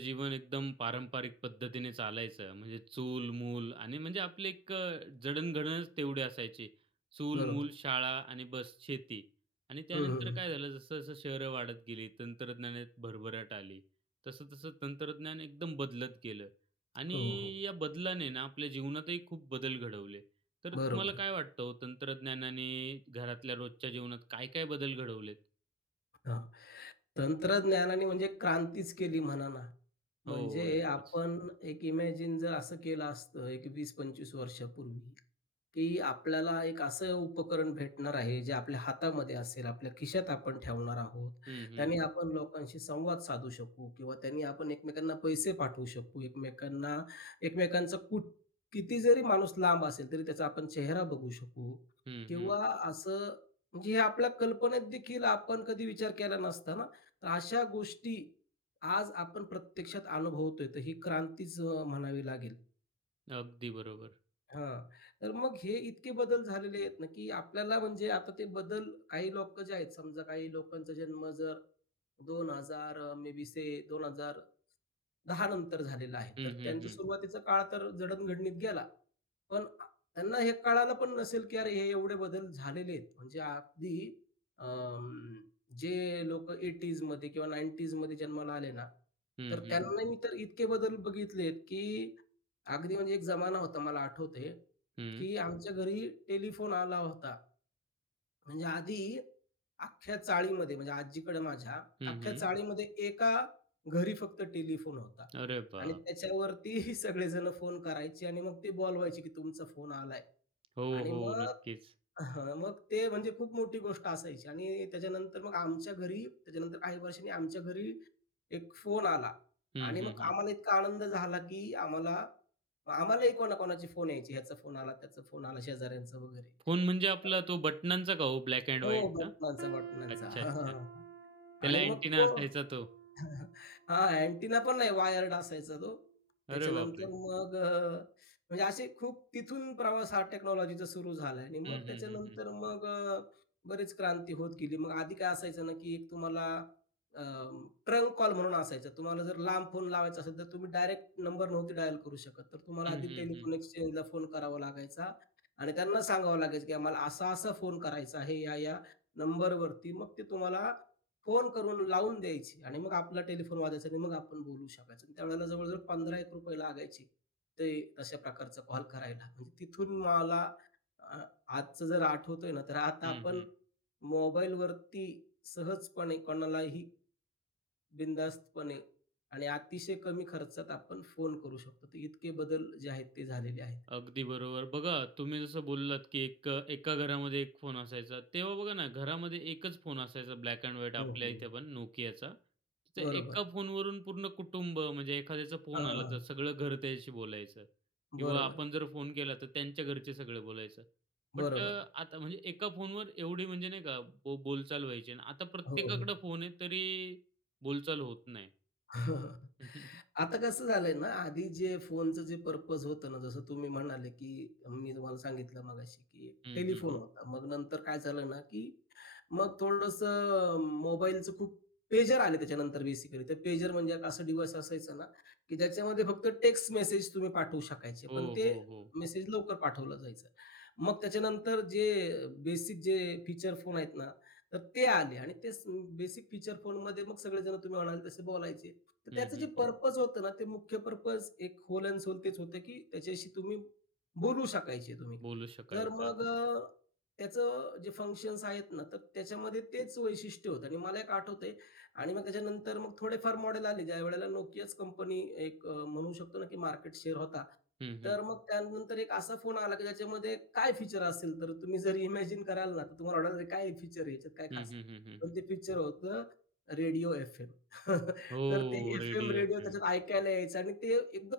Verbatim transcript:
जीवन एकदम पारंपरिक पद्धतीने चालायचं. म्हणजे चूल-मूल आणि म्हणजे आपली एक अ, जडण-घडणच तेवढी असायची. चूल-मूल, बरोबर. शाळा आणि बस शेती आणि हं, हं, त्यानंतर हं. काय झालं जसं-जसं शहरं वाढत गेली, तंत्रज्ञानात भरभराट आली. तसं-तसं तंत्रज्ञान एकदम बदलत गेलं आणि हो, हो. या बदलाने ना आपल्या जीवनातही खूप बदल घडवले. तर तुम्हाला बरोबर. काय वाटतं हो तंत्रज्ञानाने घरातल्या रोजच्या जीवनात काय-काय बदल घडवलेत? हां. तंत्रज्ञानाने म्हणजे क्रांतीच केली म्हणा ना. हो, म्हणजे नक्कीच. आपण एक इमॅजिन जर असं केलं असतं एक वीस पंचवीस वर्षापूर्वी, की आपल्याला एक असं उपकरण भेटणार आहे, जे आपल्या हातामध्ये असेल, आपल्या खिशात आपण ठेवणार आहोत. हं, हं. त्याने आपण लोकांशी संवाद साधू शकू किंवा त्यांनी आपण एकमेकांना पैसे पाठवू शकू. एकमेकांना एकमेकांचा कुठ किती जरी माणूस लांब असेल, तरी त्याचा आपण चेहरा बघू शकू हं, हं. किंवा असं म्हणजे हे आपल्या कल्पनेत देखील आपण कधी विचार केला नसता ना. तर अशा गोष्टी आज आपण प्रत्यक्षात अनुभवतोय, तर ही क्रांतीच अ, म्हणावी लागेल. अगदी बरोबर. हां. तर मग हे इतके बदल झालेले आहेत ना, की आपल्याला म्हणजे आता ते बदल काही लोकं जे आहेत, समजा काही लोकांचा जन्म जर दोन हजार अ, मे बी से दोन हजार दहा नंतर झालेला आहे. तर हं, हं, त्यांचा हं. सुरुवातीचा काळ तर जडणघडणीत गेला. पण आ त्यांना हे कळालं पण नसेल, की अरे हे एवढे बदल झालेले आहेत. म्हणजे अगदी अं, जे लोकं एंशीज मध्ये किंवा नव्वदीज मध्ये जन्माला आले ना, हं, तर हं. त्यांना मी तर इतके बदल बघितलेत, की अगदी म्हणजे एक जमाना होता मला आठवतंय, हं. की आमच्या घरी टेलिफोन आला होता. म्हणजे आधी अख्ख्या चाळीमध्ये म्हणजे आजीकडे माझ्या, हं, अख्ख्या हं. चाळीमध्ये एका घरी फक्त टेलिफोन होता अरे आणि बाप! त्याच्यावरती सगळेजण फोन करायचे आणि मग ते बोलवायचे, की तुमचा फोन आलाय हो, आणि हो. मग नक्कीच. हां, मग ते म्हणजे खूप मोठी गोष्ट असायची आणि त्याच्यानंतर मग आमच्या घरी त्याच्यानंतर काही वर्षांनी आमच्या घरी एक फोन आला हं, आणि हं, मग हं. आम्हाला इतका आनंद झाला, की आम्हाला आम्हालाही कोणाकोणाचे फोन यायचे. ह्याचा फोन आला, त्याचा फोन आला, शेजाऱ्यांचा वगैरे. फोन म्हणजे आपला तो बटनांचा का हो ब्लॅक एंड हो, व्हाईटचा? बटनांचा, बटनांचा. अच्छा, अच्छा. त्याला आणि मग अँटिना तो असायचा तो. हां, अँटिना पण नाही, वायर्ड असायचा तो. अरे त्याच्यानंतर बापरे! मग अ, म्हणजे असे खूप तिथून प्रवास हा टेक्नॉलॉजीचा सुरू झाला आणि हं, मग हं, हं, हं. त्याच्यानंतर मग अ, बरीच क्रांती होत गेली. मग आधी काय असायचं ना, की एक तुम्हाला ट्रंक कॉल म्हणून असायचं. तुम्हाला जर लांब फोन लावायचा असेल, तर तुम्ही डायरेक्ट नंबर नव्हते डायल करू शकत. तर तुम्हाला हं, आधी हं, हं. टेलिफोन एक्सचेंजला फोन करावा लागायचा आणि त्यांना सांगावं लागायचं, की आम्हाला असा-असा फोन करायचा आहे, या-या नंबरवरती. मग ते तुम्हाला फोन करून लावून द्यायची आणि मग आपला टेलिफोन वाजायचा आणि मग आपण बोलू शकायचो. आणि त्यावेळेला जवळ-जवळ ₹पंधरा एक रुपये लागायचे, ते तशा प्रकारचा कॉल करायला. म्हणजे तिथून मला अ, आजचं जर आठवतोय ना, तर आता हं, आपण हं. मोबाईलवरती सहजपणे कोणालाही बिनधास्तपणे आणि अतिशय कमी खर्चात आपण फोन करू शकतो. तर इतके बदल जे आहेत ते झालेले आहेत. अगदी बरोबर. बघा, तुम्ही जसं बोललात, की एक अ, एका घरामध्ये एक फोन असायचा. तेव्हा बघा ना, घरामध्ये एकच फोन असायचा ब्लॅक एंड व्हाईट हो, आपल्या हो. इथे पण Nokiaचा. त्या एका बरोबर. फोनवरून पूर्ण कुटुंब म्हणजे एखाद्याचा फोन आला, तर हां, सगळं घर त्याच्याशी बोलायचं किंवा बरोबर आहे. आपण जर फोन केला, तर त्यांच्या घरचे सगळे बोलायचं. बट बरोबर आहे. आता म्हणजे एका फोनवर एवढी म्हणजे नाही का बो बोलचाल व्हायची आणि आता हो, हो. प्रत्येकाकडे फोन आहे, तरी बोलचाल होत नाही. आता कसं झालंय ना, आधी जे फोनचं जे पर्पज होतं ना, जसं तुम्ही म्हणाले, की मी तुम्हाला सांगितलं मगाशी, की हं, हं, टेलिफोन हं. होता. मग नंतर काय झालं ना, की मग थोडंसं मोबाईलचं खूप पेजर आले त्याच्यानंतर बेसिकली. तर पेजर म्हणजे एक असं डिव्हाइस असायचं ना, की ज्याच्यामध्ये फक्त टेक्स्ट मेसेज तुम्ही पाठवू शकायचे. हो, पण ते हो, हो. मेसेज लवकर पाठवलं जायचं. मग त्याच्यानंतर जे बेसिक जे फीचर फोन आहेत ना, तर ते आले आणि ते बेसिक फीचर फोनमध्ये मग सगळेजण तुम्ही म्हणाले तसे बोलायचे. तर हं, त्याचं जे हं, हं. पर्पज होतं ना, ते मुख्य पर्पज एक होल अँड सोल तेच होतं, की त्याच्याशी तुम्ही बोलू शकायचे तुम्ही. बोलू तर शकायचं. मग अ, त्याचं जे फंक्शन्स आहेत ना, तर त्याच्यामध्ये तेच वैशिष्ट्य होतं आणि मला एक आठवतंय आणि मग त्याच्यानंतर मग थोडेफार मॉडेल आले, ज्यावेळेला Nokiaच कंपनी एक अ, म्हणू शकतो ना, की मार्केट शेअर होता. हं, हं. तर मग त्यानंतर एक असा फोन आला, की ज्याच्यामध्ये काय फीचर असेल, तर तुम्ही जर इमॅजिन कराल ना, तर तुम्हाला वाटेल, काय फीचर आहे याच्यात, काय हं, खास आहे? हं, हं, हं. पण ते फीचर होतं रेडिओ एफ-एम. तर ते हो, एफ-एम रेडिओ रेडिओ एफ-एम. त्याच्यात ऐकायला यायचं आणि ते एकदम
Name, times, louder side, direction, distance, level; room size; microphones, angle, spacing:
voice 1, 0.0-6.7 7.1-9.2 9.7-13.8 14.3-16.5 16.9-20.2 20.6-25.4 30.3-31.0 41.5-42.0 52.1-52.5 63.3-64.1 76.4-77.0 89.4-89.8 95.0-95.3 102.0-102.5 105.3-106.0 110.8-111.8 119.7-120.3 126.7-129.3 130.1-130.7 131.6-132.9 136.5-137.1 141.6-142.4 152.8-153.5 173.0-173.4 183.9-192.4 193.0-197.7 198.2-200.8 201.3-207.2 207.6-208.5 209.6-210.0 216.4-216.8 228.1-228.8 239.1-239.5 245.2-246.1 257.8-258.2 264.5-265.2 268.3-269.7, right 3 dB, 30° right, 0.5 m, -39 dB
voice 2, 7.3-7.6 9.9-10.4 17.1-17.5 20.7-21.1 26.2-29.7 30.3-35.1 35.7-48.3 48.7-51.8 52.3-53.4 53.7-56.9 57.2-58.3 58.8-62.6 64.5-71.6 72.2-74.4 75.3-78.9 79.5-79.9 80.2-84.1 84.6-85.4 85.7-88.9 89.5-92.1 92.7-94.6 95.2-97.4 98.5-99.2 99.8-103.5 103.9-105.3 105.8-110.2 110.9-111.6 112.2-118.0 118.5-119.3 119.8-122.3 122.9-125.0 125.3-126.4 127.3-127.4 128.8-131.0 131.6-132.4 133.2-136.0 136.5-138.1 138.5-143.2 143.6-146.7 147.1-155.1 155.6-160.8 161.3-164.8 165.2-166.9 167.6-170.5 171.0-173.5 174.0-175.2 175.5-176.8 177.9-178.8 179.3-181.6 181.9-183.8 191.0-191.4 193.0-193.4 195.7-196.2 198.1-198.5 201.3-201.7 205.7-206.0 208.9-209.4 209.6-215.9 216.1-221.5 221.9-228.6 228.9-238.7 239.1-243.6 244.2-245.2 245.7-246.7 247.2-257.5 258.0-264.7 265.2-266.3 266.7-271.3, left 2 dB, 55° left, 1.0 m, -36 dB
sound 1, 129.6-135.5 135.9-136.2 136.9-137.0, right 8 dB, 70° right, 1.5 m, -49 dB
10.0 x 5.1 x 7.3 m
head